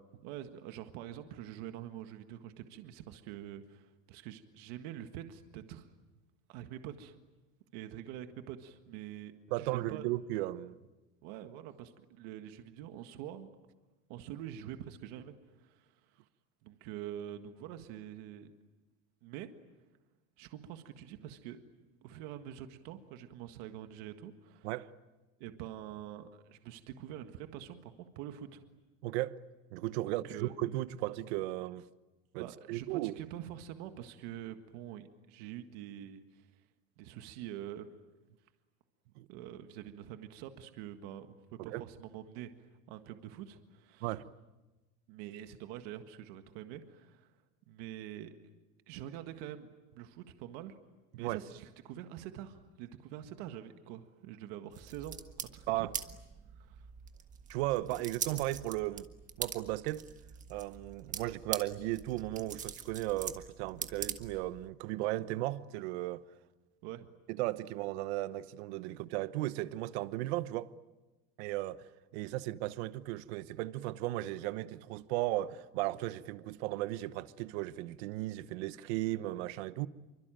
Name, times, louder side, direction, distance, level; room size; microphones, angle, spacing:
voice 1, 0.2-5.9 6.5-7.2 7.7-10.1 11.2-13.5 14.1-16.3 16.6-18.5 19.2-19.5 20.4-21.6 22.0-24.7 25.4-28.7 30.1-30.5 32.4-36.5 37.0-37.9 39.3-44.1 45.1-47.3 47.7-48.4 48.9-50.8 51.1-55.2 55.5-55.9 56.6-56.9 66.8-67.1, right 11 dB, 65° right, 1.7 m, -46 dB
voice 2, 9.5-10.8 24.6-24.9 29.0-29.4 29.7-31.8 32.3-33.2 39.2-39.3 41.6-41.8 44.0-44.3 51.1-51.4 55.7-55.9 57.5-59.1 59.4-60.1 60.5-66.2 67.3-70.7 71.4-71.8 72.1-79.9, right 16 dB, 85° right, 1.0 m, -36 dB
sound 1, 54.7-64.7, right 7 dB, 25° right, 1.5 m, -43 dB
26.5 x 24.5 x 9.1 m
cardioid pair, 170°, 32 cm